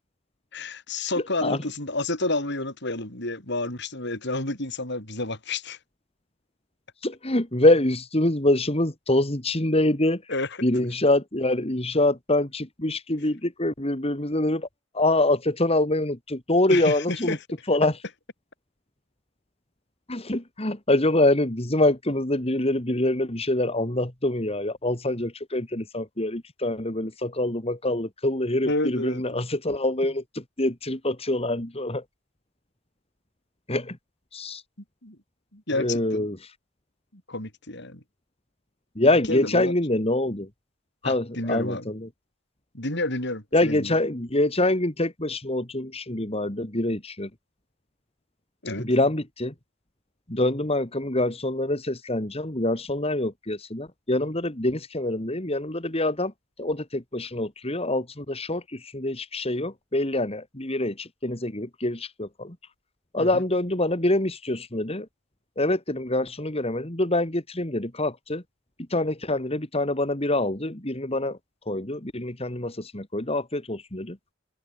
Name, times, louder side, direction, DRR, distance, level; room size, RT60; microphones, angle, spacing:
voice 1, 0.5-5.8 10.3-10.6 16.7-17.4 28.6-29.2 35.0-35.2 35.5-36.3 37.1-38.0 39.3-39.7 41.0-41.9 42.7-44.0 48.6-48.9 63.2-63.4, left 2 dB, 55° left, 7.3 m, -30 dB
voice 2, 7.0-10.3 10.6-14.7 14.9-17.4 17.7-18.0 20.1-32.0 33.7-34.0 34.3-34.6 35.8-36.4 39.0-40.5 41.0-42.1 43.5-47.3 48.8-49.5 50.3-56.3 56.6-62.6 63.1-65.1 65.6-68.4 68.9-71.4 71.7-74.2, left 1 dB, 30° left, 2.6 m, -25 dB
open air
head